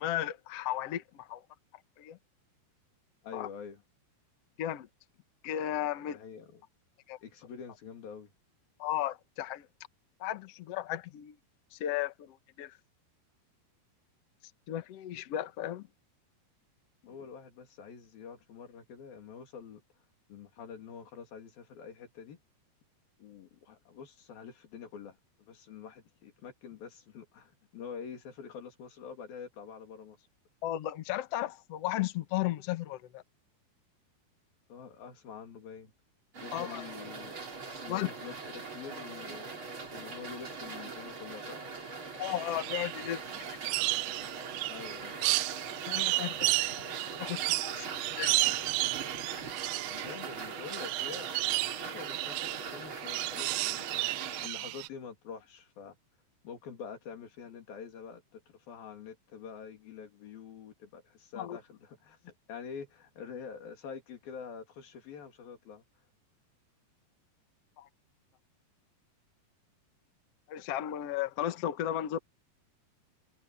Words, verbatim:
ما حواليك محاولات حرفيا. ايوه ايوه جامد جامد. هي اكسبيرينس جامده قوي. اه ده حقيقي. محدش يجرب حاجات كتير، يسافر ويلف، بس ما فيش بقى فاهم. هو الواحد بس عايز يقعد في مره كده لما يوصل للمرحله ان هو خلاص عايز يسافر اي حته دي. وبص هلف الدنيا كلها، بس ان الواحد يتمكن بس انه إن هو ايه يسافر يخلص مصر اه بعدها يطلع بقى على بره مصر. اه والله مش عارف، تعرف واحد اسمه طاهر المسافر ولا لا؟ اه اسمع عنه باين. اه بيطلع واد بلاد كده كتير وهو ملف الدنيا كلها صح؟ اه اه بيقعد يلف ايوه ايوه ياخد فلوس وبتاع. جامده دي بقول لك هي حاجه بتخليك تستنى في في اللحظات دي ما تروحش، فممكن بقى تعمل فيها اللي انت عايزها بقى ترفعها على النت بقى يجيلك فيو وتبقى تحسها اه داخل يعني ايه الر- سايكل كده تخش فيها مش هتطلع. ماشي يا عم، خلاص لو كده بنزل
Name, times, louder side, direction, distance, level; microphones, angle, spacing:
voice 1, 0.0-1.4 2.0-2.2 3.3-3.5 4.6-4.9 5.4-6.2 7.1-7.2 8.8-9.7 10.2-11.4 11.7-12.8 14.7-15.9 30.6-33.2 36.5-36.8 37.9-38.1 42.2-43.2 43.6-43.8 45.9-46.7 47.2-48.6 61.3-61.6 67.8-67.9 70.5-72.2, left 12 dB, 85° left, 1.3 m, -35 dB
voice 2, 3.2-3.8 6.0-6.6 7.2-8.3 17.1-19.8 20.3-22.4 23.2-30.3 34.7-35.9 36.4-37.4 37.8-39.6 39.9-41.6 44.7-45.2 49.8-51.4 51.7-54.0 54.4-56.0 56.4-65.8, left 6 dB, 60° left, 4.6 m, -46 dB
sound 1, 36.3-54.5, right 4 dB, 30° right, 4.1 m, -42 dB
sound 2, 42.2-54.9, right 22 dB, 90° right, 2.8 m, -33 dB
omnidirectional pair, 4.9 m